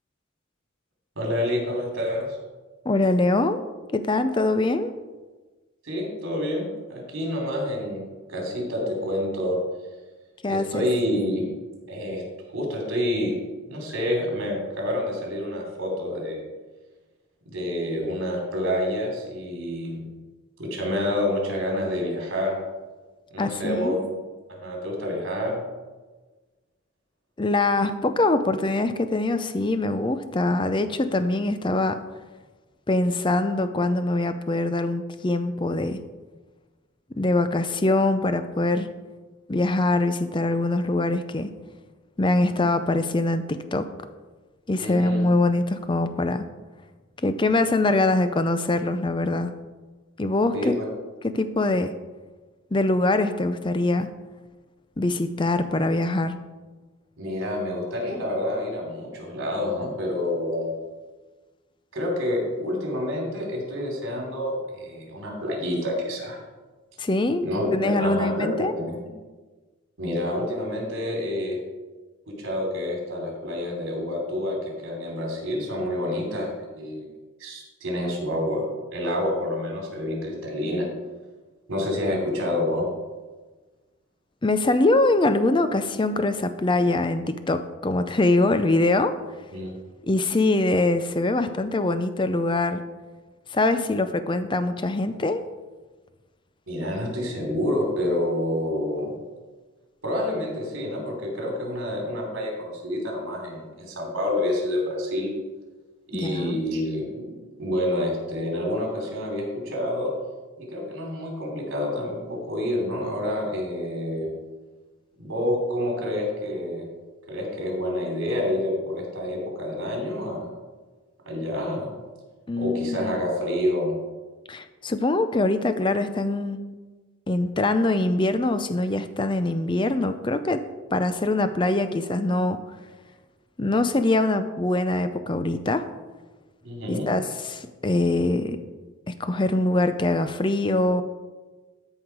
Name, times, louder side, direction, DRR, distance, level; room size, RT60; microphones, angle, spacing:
voice 1, 1.2-2.4 5.8-8.0 8.3-9.6 10.5-11.4 11.9-12.2 12.5-13.3 13.7-16.4 17.5-20.0 20.6-22.6 23.3-24.1 24.5-25.6 44.8-45.2 50.5-50.8 57.2-60.7 61.9-66.4 67.4-69.1 70.0-71.6 72.3-77.1 77.4-80.9 81.7-82.9 89.5-89.7 96.7-99.1 100.0-105.3 106.1-107.3 107.6-110.1 110.6-114.3 115.2-116.8 117.3-120.5 121.2-121.9 122.6-123.9 136.6-137.1, left 1 dB, 65° right, 0 dB, 3.2 m, -28 dB
voice 2, 2.9-3.6 3.9-4.9 10.4-10.9 23.4-24.0 27.4-32.0 32.9-36.0 37.1-38.9 39.5-41.5 42.2-43.9 44.7-46.5 47.2-49.6 50.2-50.7 51.2-52.0 52.7-54.1 55.0-56.3 67.0-68.7 84.4-89.2 90.0-92.8 93.5-95.4 106.1-106.6 122.5-123.2 124.5-126.6 127.3-130.6 130.9-132.6 133.6-135.9 136.9-138.6 139.1-141.0, left 2 dB, 20° left, 10 dB, 0.5 m, -23 dB
13.0 x 5.6 x 4.8 m, 1.3 s
head